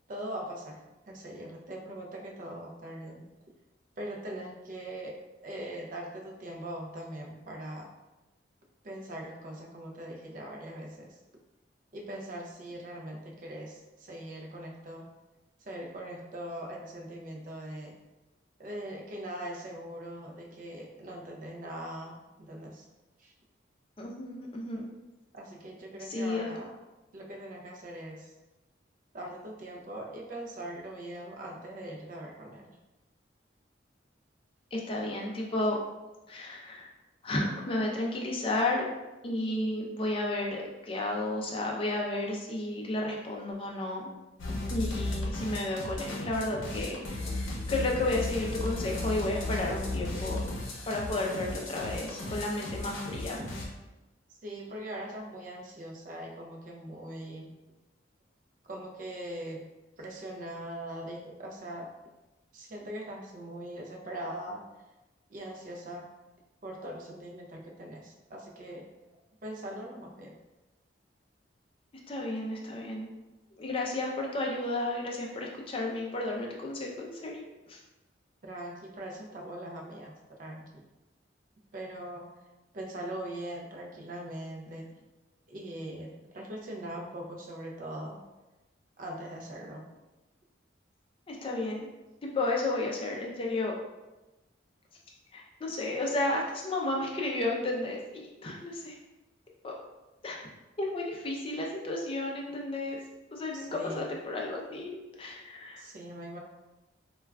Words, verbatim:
todo va a pasar, en serio, te prometo que todo va a estar bien. Pero tenés que eh, darte tu tiempo a vos también para pensar las cosas como te dije ya varias veces. Y pensar si realmente querés seguir con esto, seguir con esto, el sentimiento de, de que nada es seguro, de que no entendés nada, ¿entendés? Ujú, ujú. Así que yo creo que Sí, ahora lo que tenés que hacer es darte tu tiempo y pensarlo bien antes de irte a ver con él. está bien, tipo, me voy a tranquilizar y voy a ver qué hago, o sea, voy a ver si le respondo o no y si me veo con él. La verdad que creo que voy a seguir tu consejo y voy a esperar un tiempo para poder verte otra vez con la mente más fría. Sí, porque ahora estás muy ansiosa y como que muy, como que presionada, de- o sea, siento que estás muy desesperada y ansiosa por todos los sentimientos que tenés. Así que pensalo más bien. Está bien, está bien. Y gracias por tu ayuda, gracias por escucharme y por darme el consejo, en serio. Tranqui, para eso estamos las amigas, tranqui. Pero pensalo bien, tranquilamente y reflexionar un poco sobre todo antes de hacerlo. Está bien. Tipo, eso voy a hacer, en serio. No sé, o sea, hasta su mamá me escribió, ¿entendés? Y no sé, tipo, es muy difícil la situación, ¿entendés? O sea, nunca pasaste Sí, por algo así. sí, me imagino.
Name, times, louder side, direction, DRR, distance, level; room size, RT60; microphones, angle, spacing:
voice 1, 0.1-3.3 4.0-7.9 8.8-11.2 11.9-15.1 15.6-17.9 18.6-22.9 23.2-23.3 25.3-26.7 27.1-28.3 29.1-32.8 54.4-57.5 58.7-59.7 60.0-61.9 62.5-64.7 65.3-66.1 66.6-68.9 69.4-70.4 78.4-80.8 81.7-82.3 82.7-84.9 85.5-88.2 89.0-89.9 103.5-104.1 105.8-106.4, right 1 dB, 45° right, 0 dB, 0.4 m, -41 dB
voice 2, 24.0-24.9 26.0-26.5 34.7-35.8 36.3-36.9 37.2-38.8 39.2-44.1 44.7-50.4 50.9-53.4 72.1-73.1 73.6-77.8 91.3-91.9 92.2-93.7 95.3-99.0 99.6-99.8 100.2-100.4 100.8-103.0 103.3-105.8, left 2 dB, 30° left, -1 dB, 0.4 m, -32 dB
sound 1, 44.4-53.7, left 2 dB, 90° left, 0.6 m, -35 dB
2.2 x 2.2 x 3.4 m, 1.1 s
head